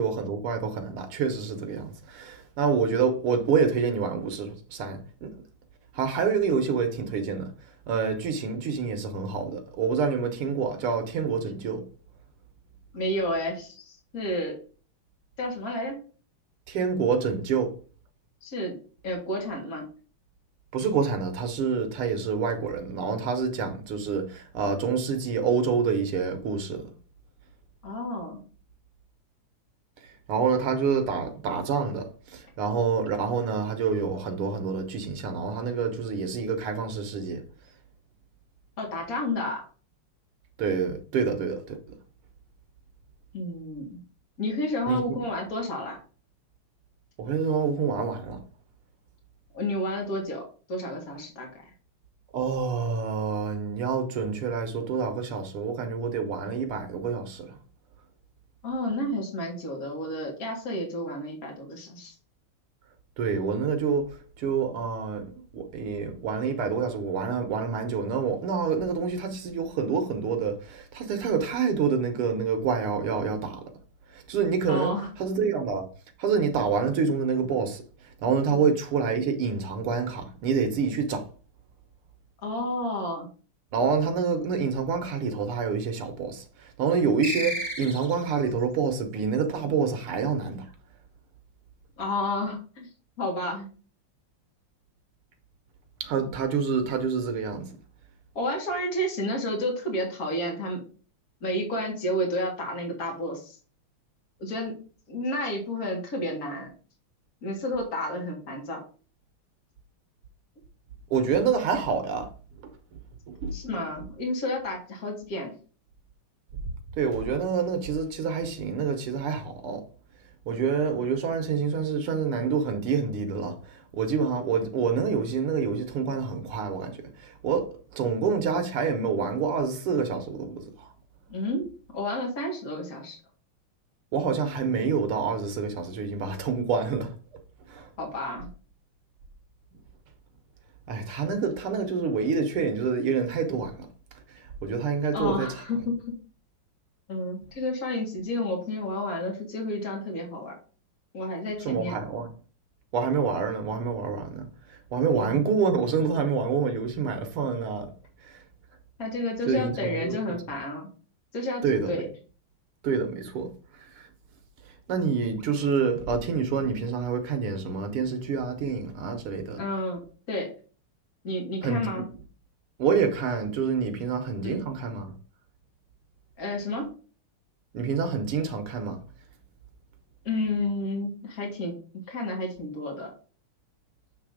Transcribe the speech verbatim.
有很多怪都很难打，确实是这个样子。那我觉得我我也推荐你玩巫师三，还还有一个游戏我也挺推荐的，呃，剧情剧情也是很好的，我不知道你有没有听过，叫《天国拯救》。没有哎，是叫什么来着？天国拯救是呃国产的吗？不是国产的，它是它也是外国人，然后它是讲就是呃中世纪欧洲的一些故事的。哦，然后呢，他就是打打仗的，然后然后呢，他就有很多很多的剧情项，然后他那个就是也是一个开放式世界。哦，打仗的。对对的对的对的。嗯，你黑神话悟空你玩多少了？我跟你说，悟空玩完了。你玩了多久？多少个小时大概？哦，你要准确来说多少个小时？我感觉我得玩了一百多个小时了。哦，那还是蛮久的。我的亚瑟也就玩了一百多个小时。对，我那个就就呃，我也玩了一百多个小时，我玩了玩了蛮久。那我那那个东西它其实有很多很多的，它它有太多的那个那个怪要要要打了。就是你可能哦，它是这样的，它是你打完了最终的那个 boss，然后呢，它会出来一些隐藏关卡，你得自己去找。哦，然后它那个那隐藏关卡里头，它还有一些小 boss，然后呢，有一些隐藏关卡里头的 boss 比那个大 boss 还要难打。哦，好吧。它它就是它就是这个样子。我玩双人成行的时候就特别讨厌他们每一关结尾都要打那个大 boss，我觉得那一部分特别难，每次都打得很烦躁。我觉得那个还好呀。是吗？有时候要打好几遍。对，我觉得那个那个其实其实还行，那个其实还好。我觉得我觉得双人成行算是算是难度很低很低的了。我基本上我我那个游戏那个游戏通关的很快，我感觉我总共加起来也没有玩过二十四个小时，我都不知道。嗯，我玩了三十多个小时。我好像还没有到二十四个小时就已经把它通关了。好吧。哎，他那个他那个就是唯一的缺点就是有点太短了，我觉得他应该做的再哦，长一点。嗯，这个双影奇境我朋友玩完了，说最后一章特别好玩儿，我还在是吗？我还前面。我我还没玩儿呢，我还没玩完呢，我还没玩过呢，我甚至都还没玩过，我游戏买了放在那，他这个就是要这已经等人就很烦啊，就是要对的，没组队。对的，没错。那你就是呃，听你说你平常还会看点什么电视剧啊、电影啊之类的，嗯，对，你你看吗？很经，我也看，就是你平常很经嗯，常看吗？呃，什么？你平常很经常看吗？嗯，还挺看的还挺多的。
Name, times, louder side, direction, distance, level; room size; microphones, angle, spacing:
voice 1, 0.0-5.3 5.9-7.5 7.9-11.8 16.7-17.7 20.7-26.9 30.3-37.4 40.6-41.8 44.9-45.2 47.2-48.4 52.3-57.6 63.2-64.1 64.4-73.7 74.1-74.9 75.2-75.9 76.2-77.8 78.2-81.3 83.7-90.7 96.0-97.7 111.1-112.3 113.3-113.6 116.5-116.6 117.0-119.8 120.5-130.9 134.1-137.1 137.7-137.9 140.9-143.9 144.6-145.6 151.7-152.3 152.9-157.9 158.2-158.4 159.5-160.4 161.6-162.1 162.8-163.5 163.9-164.1 164.9-169.6 171.6-172.0 172.8-175.1 177.7-179.0, right 6 dB, 85° right, 2.0 m, -27 dB
voice 2, 12.9-14.6 15.4-16.0 18.4-18.8 19.0-19.9 27.8-28.4 38.8-39.6 43.3-44.0 44.4-46.0 49.5-51.5 58.6-62.1 74.7-75.1 75.4-75.5 76.8-76.9 78.5-78.7 82.4-83.3 92.0-92.9 93.2-93.7 98.4-100.9 101.4-103.6 104.4-104.8 105.1-106.7 107.4-108.8 113.5-115.5 131.3-131.7 131.9-133.2 138.0-138.5 145.1-146.1 147.1-150.5 151.1-152.0 155.1-155.4 159.0-160.9 161.3-162.1 169.6-170.0 170.3-170.5 171.2-172.1 174.4-174.6 176.4-176.9 180.3-183.1, left 1 dB, 45° left, 2.3 m, -31 dB
sound 1, 87.2-88.4, equal, 20° left, 2.0 m, -32 dB
8.0 x 3.4 x 5.0 m
omnidirectional pair, 2.4 m